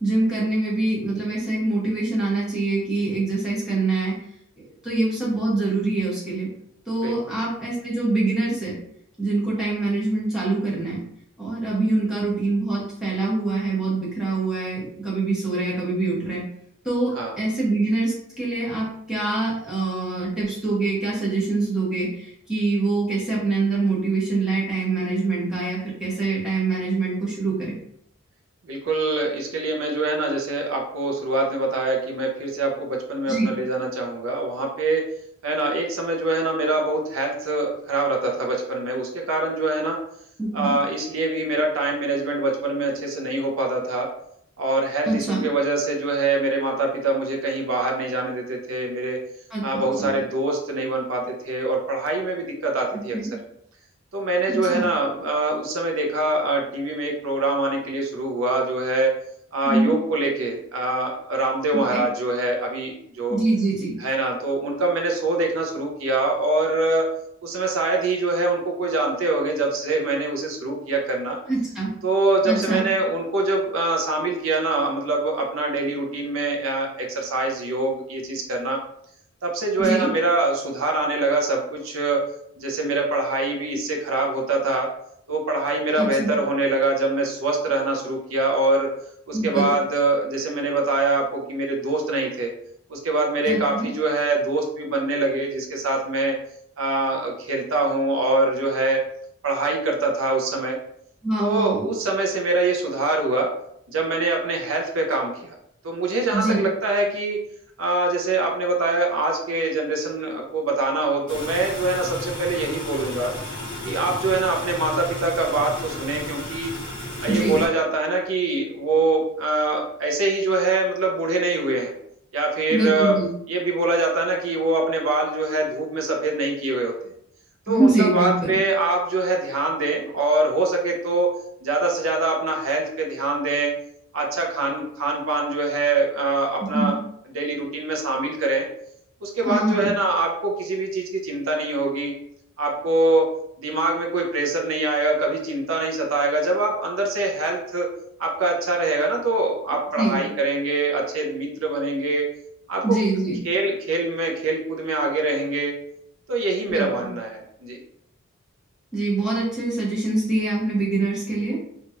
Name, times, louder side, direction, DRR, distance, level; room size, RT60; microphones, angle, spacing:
voice 1, 0.0-4.1 4.6-6.5 6.9-8.8 9.2-11.0 11.4-16.4 16.8-27.7 33.3-33.5 40.4-40.7 45.1-45.5 49.5-50.2 53.1-53.3 54.5-54.9 59.7-60.0 61.9-62.0 63.3-63.9 71.5-71.9 72.4-72.9 79.8-80.1 86.0-86.3 89.3-89.7 93.4-93.8 101.2-101.8 106.3-106.6 117.3-117.6 122.7-123.3 127.7-128.6 136.7-137.0 139.4-139.9 150.0-150.2 152.8-153.3 156.7-156.9 158.9-161.6, right 2 dB, 5° right, -7 dB, 1.0 m, -24 dB
voice 2, 7.0-7.3 17.1-17.3 28.7-35.0 35.4-40.0 40.5-44.1 44.6-49.2 49.6-53.2 54.1-59.1 59.5-63.4 64.0-67.0 67.4-71.4 72.0-78.8 79.4-82.2 82.6-84.9 85.3-88.9 89.3-92.5 92.9-96.3 96.8-99.0 99.4-100.8 101.4-103.5 103.9-105.5 105.8-107.4 107.8-113.3 113.8-116.7 117.2-121.9 122.3-123.2 123.5-126.9 127.7-131.3 131.6-133.7 134.1-136.9 137.3-138.7 139.2-142.1 142.6-143.3 143.6-147.9 148.2-152.2 152.7-153.0 153.4-155.7 156.3-157.8, right 2 dB, 80° right, 1 dB, 0.6 m, -24 dB
sound 1, 111.3-117.7, left 1 dB, 25° left, 0.7 m, -33 dB
3.0 x 2.4 x 2.8 m, 0.71 s
head